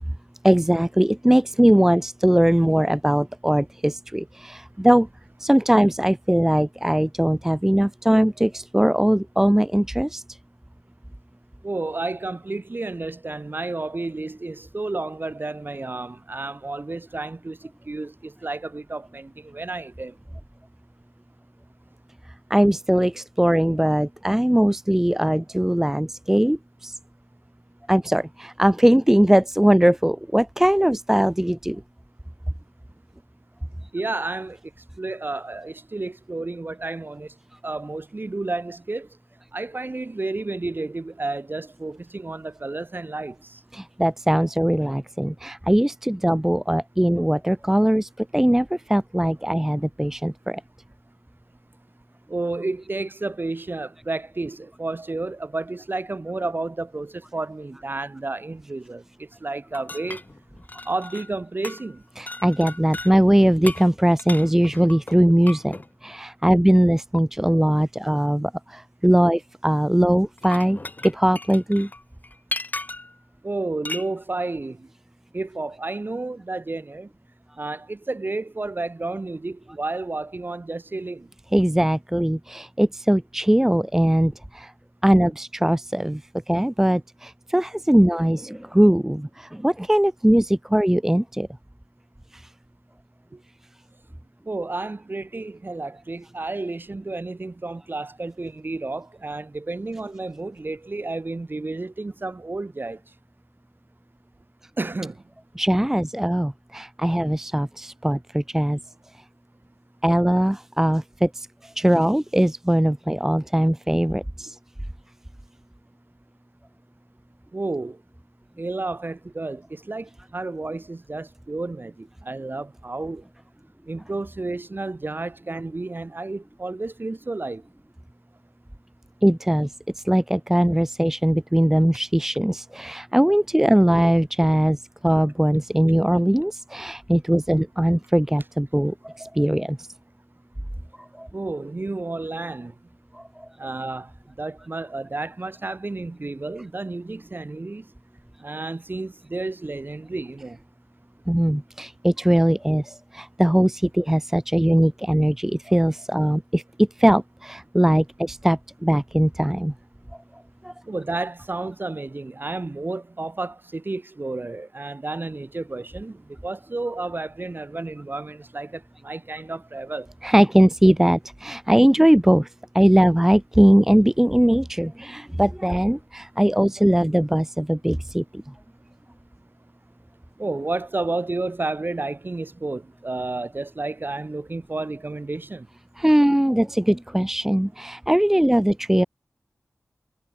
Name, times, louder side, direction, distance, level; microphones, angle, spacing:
voice 1, 0.4-5.1 5.4-10.2 22.5-27.0 27.9-31.8 43.7-50.6 62.2-70.8 71.0-71.9 81.5-84.7 85.0-86.2 86.5-91.5 92.3-92.4 105.6-108.8 110.0-114.6 129.2-134.8 135.0-139.9 141.0-141.3 143.1-143.5 151.3-159.7 160.6-160.7 170.2-172.5 172.7-178.4 186.0-189.0, right 1 dB, 10° right, 0.5 m, -20 dB
voice 2, 11.6-20.1 33.9-34.6 35.0-37.3 37.6-39.1 39.5-43.6 52.3-60.2 60.9-62.0 73.4-74.9 75.3-77.1 77.6-81.3 93.3-93.4 94.5-103.0 104.8-105.2 117.5-118.0 118.6-123.2 123.9-127.6 141.3-142.7 143.6-144.1 144.4-147.9 148.4-150.6 160.9-170.1 180.4-185.7, right 2 dB, 40° right, 2.0 m, -31 dB
Glass Spirit bottles clanking, 59.7-61.4 61.6-62.0 62.3-63.1 63.6-65.9 67.1-67.2 70.2-73.2 73.8-74.1, left 2 dB, 35° left, 1.7 m, -36 dB
wide cardioid pair, 90°, 5 cm